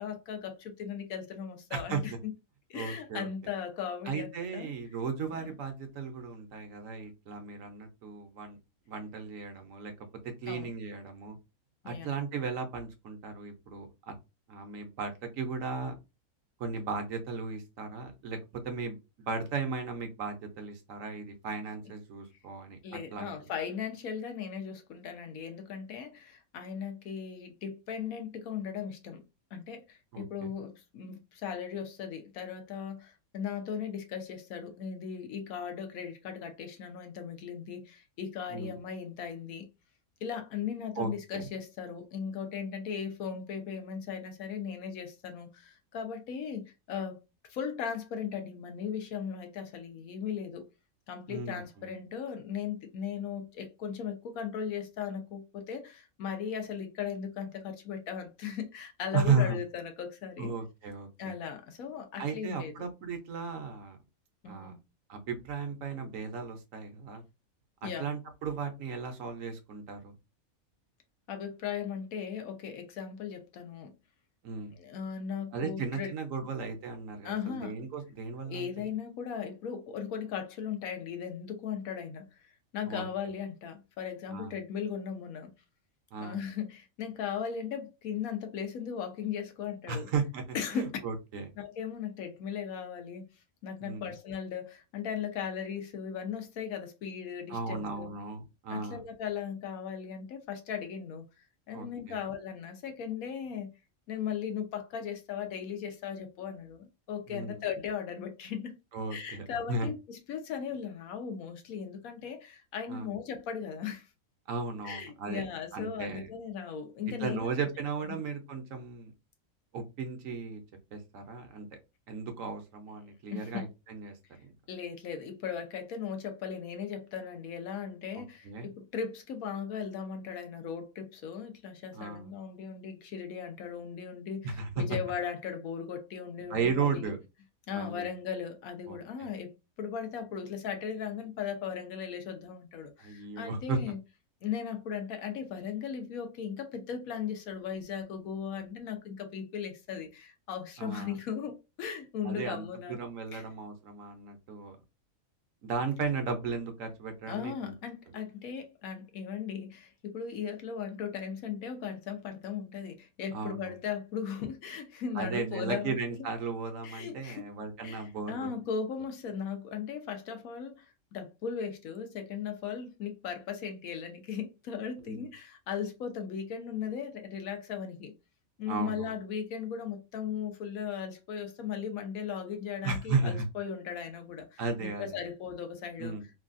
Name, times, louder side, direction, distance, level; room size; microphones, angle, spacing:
voice 1, 0.0-2.3 2.7-4.7 5.3-5.5 10.5-10.7 11.8-12.1 22.8-29.2 29.5-39.7 40.2-47.2 47.5-50.7 51.1-60.5 61.2-62.8 64.4-64.8 67.8-68.1 71.3-73.9 74.7-76.1 77.2-77.9 78.5-82.4 82.7-85.5 86.2-90.1 90.5-91.0 91.6-93.3 93.6-98.1 98.7-101.2 101.7-103.7 104.1-108.8 109.1-114.1 114.8-117.5 118.0-118.2 123.3-123.7 124.7-137.1 137.7-144.0 144.4-153.0 153.3-153.4 157.3-166.0 166.8-167.5 167.8-170.9 171.1-178.1 178.6-186.2, left 7 dB, 85° left, 1.1 m, -37 dB
voice 2, 1.7-2.0 2.7-3.3 4.1-8.6 8.9-9.9 10.2-11.4 11.9-14.1 14.5-15.9 16.6-18.4 18.6-23.3 30.1-30.5 38.5-38.8 41.0-41.5 51.3-51.9 59.1-59.6 60.4-61.3 62.2-64.0 64.5-64.7 65.1-67.2 67.8-70.1 74.4-74.8 75.5-78.9 82.9-83.0 84.3-84.5 86.1-86.4 89.9-90.4 90.7-91.5 93.8-94.1 97.5-99.0 101.7-102.2 107.3-107.6 108.9-109.9 112.9-113.1 114.5-115.4 115.7-116.3 117.2-119.1 119.7-120.6 120.9-121.7 122.1-124.1 124.4-124.5 128.2-128.7 131.9-132.3 134.4-135.0 136.5-137.2 137.7-138.1 138.9-139.3 143.0-143.8 150.8-151.1 152.2-154.8 155.6-157.7 163.3-163.7 165.1-168.5 175.0-175.2 178.7-179.2 182.8-183.5 184.6-185.2 186.0-186.2, right 4 dB, 70° right, 1.1 m, -35 dB
3.2 x 2.3 x 2.5 m
omnidirectional pair, 1.5 m